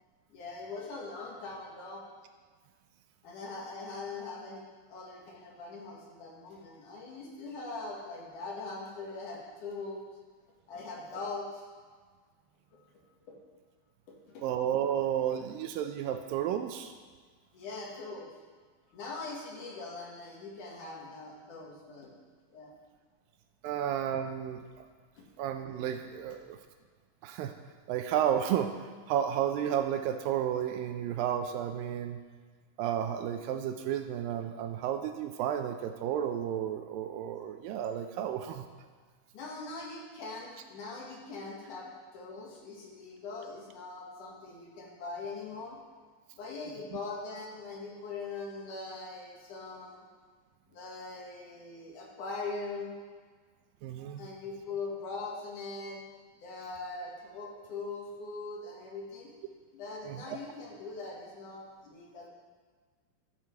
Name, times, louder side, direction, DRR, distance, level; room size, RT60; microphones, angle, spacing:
voice 1, 0.3-2.0 3.2-10.0 10.7-11.6 13.3-13.4 14.1-14.4 17.5-18.3 18.9-22.1 22.5-22.7 25.2-25.3 39.3-45.8 46.3-50.0 50.7-52.9 54.2-56.0 56.4-59.3 59.7-62.3, left 3 dB, 60° left, -2 dB, 3.0 m, -41 dB
voice 2, 14.4-16.9 23.6-24.9 25.4-26.6 27.2-27.6 27.9-28.7 29.1-32.2 32.8-38.7 53.8-54.3 60.0-60.2, right 10 dB, 80° right, 7 dB, 2.2 m, -32 dB
15.0 x 7.5 x 4.5 m, 1.5 s
omnidirectional pair, 4.2 m